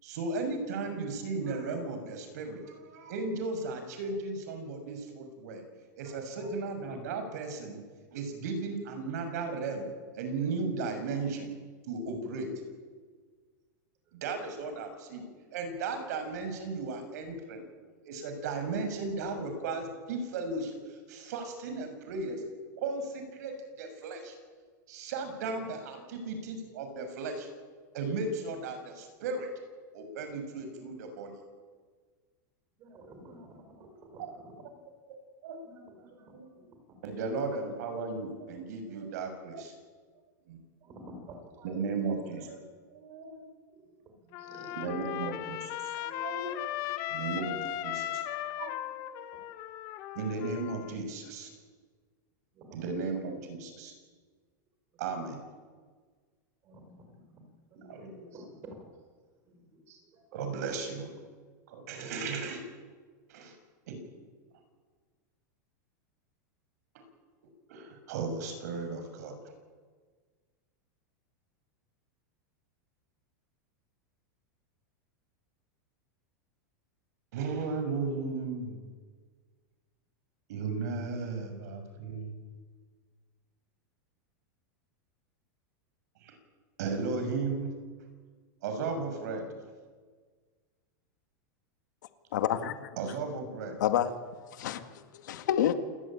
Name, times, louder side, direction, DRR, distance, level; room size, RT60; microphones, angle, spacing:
voice 1, 0.0-5.6 6.0-7.8 8.1-9.9 10.1-11.5 11.9-12.5 14.1-17.6 18.0-22.4 22.8-24.4 24.9-27.5 27.9-29.5 29.9-31.3 34.2-34.3 35.4-35.6 36.0-36.4 37.0-39.7 40.5-40.6 41.6-42.6 42.9-43.4 44.7-46.6 47.1-48.2 48.6-48.8 50.1-51.5 52.7-53.9 55.0-55.4 57.8-58.1 60.3-61.1 61.7-62.6 63.3-63.6 63.9-64.0 67.7-69.4 77.3-78.9 80.5-82.4 86.2-86.4 86.8-87.7 88.6-89.5 93.0-93.8, right 4 dB, 60° right, 6 dB, 6.6 m, -35 dB
voice 2, 0.6-1.0 6.0-6.5 6.8-7.0 25.9-26.2 32.8-34.8 35.6-37.0 37.5-37.8 40.8-41.9 42.2-42.6 43.7-44.9 47.9-48.1 49.3-49.4 52.5-53.1 54.9-55.2 56.6-58.8 59.5-60.4 62.3-62.4, right 1 dB, 25° right, 5 dB, 5.3 m, -52 dB
Trumpet, 44.3-51.0, left 12 dB, 35° left, 1.5 m, -37 dB
voice 3, 92.3-93.0 93.8-94.1 94.5-95.7, left 11 dB, 75° left, 9 dB, 2.1 m, -29 dB
28.0 x 19.5 x 8.9 m, 1.5 s
supercardioid pair, 170°, 10 cm